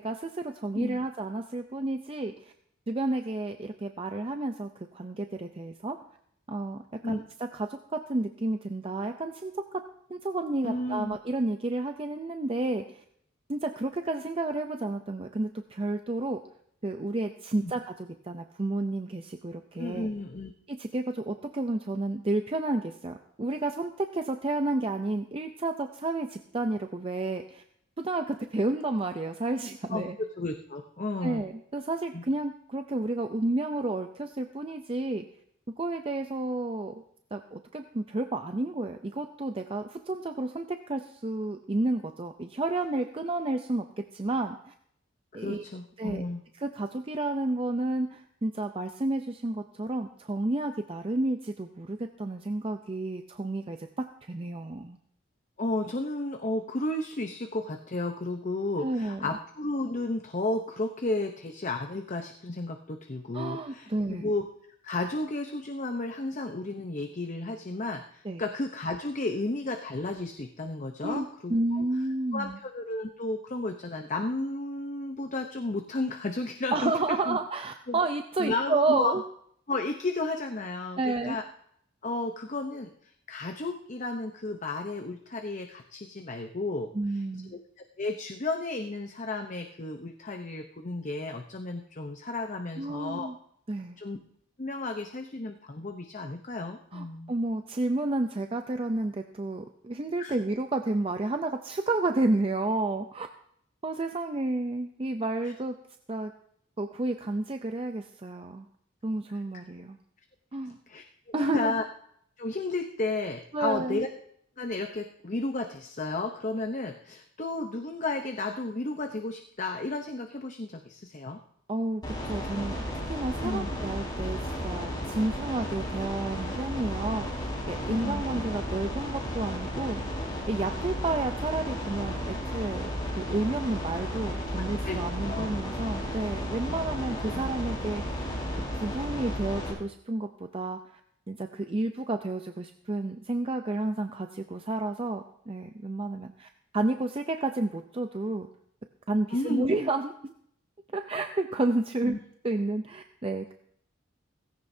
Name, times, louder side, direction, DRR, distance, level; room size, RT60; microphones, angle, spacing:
voice 1, 0.0-2.5 2.9-6.0 6.5-7.2 7.5-9.6 10.1-13.0 13.5-16.4 16.8-20.1 20.7-27.6 28.0-30.2 31.2-35.2 35.8-37.0 37.3-43.9 44.1-44.7 45.3-45.6 46.0-46.2 46.6-55.0 58.8-59.3 63.3-64.3 68.2-68.4 71.0-72.6 76.7-79.2 81.0-81.4 86.9-87.5 92.8-93.4 93.7-94.0 96.9-103.3 103.8-105.8 106.1-106.3 106.8-108.7 109.0-110.0 110.5-110.8 111.3-111.8 113.5-114.0 121.7-122.8 123.1-130.0 130.5-132.9 133.2-138.2 138.7-141.0 141.3-148.5 149.1-150.3 150.9-152.1 152.4-153.5, right 2 dB, 30° right, 6 dB, 0.5 m, -31 dB
voice 2, 10.6-11.2 17.6-17.7 19.7-20.5 29.9-31.4 32.1-32.2 45.3-46.4 55.6-64.4 64.8-71.8 72.3-77.4 77.9-78.0 78.4-79.2 79.7-81.4 82.0-82.9 83.3-86.9 87.1-87.6 88.0-93.3 94.0-94.2 94.6-97.3 100.2-100.3 105.4-105.5 110.9-111.8 112.4-114.1 114.6-121.4 123.4-123.7 127.9-128.2 134.6-135.5 136.6-136.7 137.3-137.4 149.3-149.7 152.0-152.2, left 2 dB, 40° left, 4 dB, 0.8 m, -33 dB
sound 1, 122.0-139.7, equal, 25° left, 4.9 m, -34 dB
17.0 x 16.0 x 2.7 m, 0.68 s
head